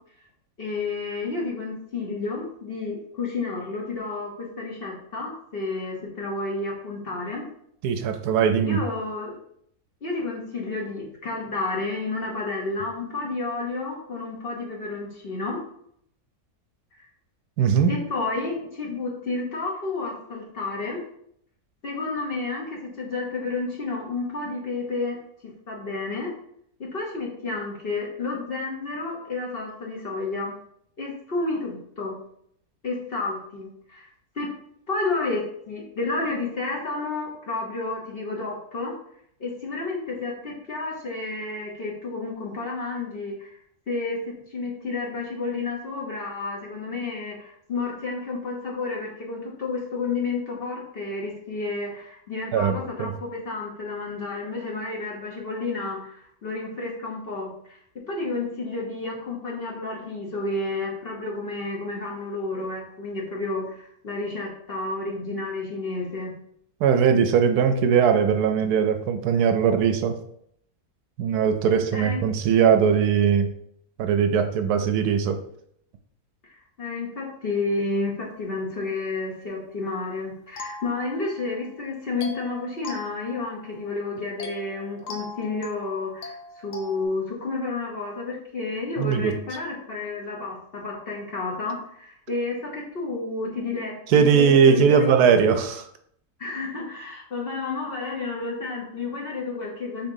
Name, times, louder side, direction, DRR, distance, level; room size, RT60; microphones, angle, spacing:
voice 1, 0.6-7.4 8.6-9.4 10.0-15.7 17.0-17.1 17.9-21.0 21.8-25.2 25.4-26.3 26.8-30.5 31.0-32.2 32.8-34.5 34.9-38.9 39.4-43.6 43.9-57.8 58.1-66.3 71.9-72.2 76.8-95.2 96.4-100.1, left 3 dB, 45° left, -2 dB, 0.9 m, -31 dB
voice 2, 7.8-8.8 17.6-18.0 52.5-53.1 66.8-70.2 71.2-73.5 74.0-75.4 89.0-89.3 94.1-95.8, right 7 dB, 80° right, 7 dB, 1.1 m, -20 dB
sound 1, 80.6-81.6 82.2-83.9 84.4-87.0, left 4 dB, 85° left, 1.3 m, -40 dB
6.7 x 2.9 x 2.7 m, 0.69 s
omnidirectional pair, 1.7 m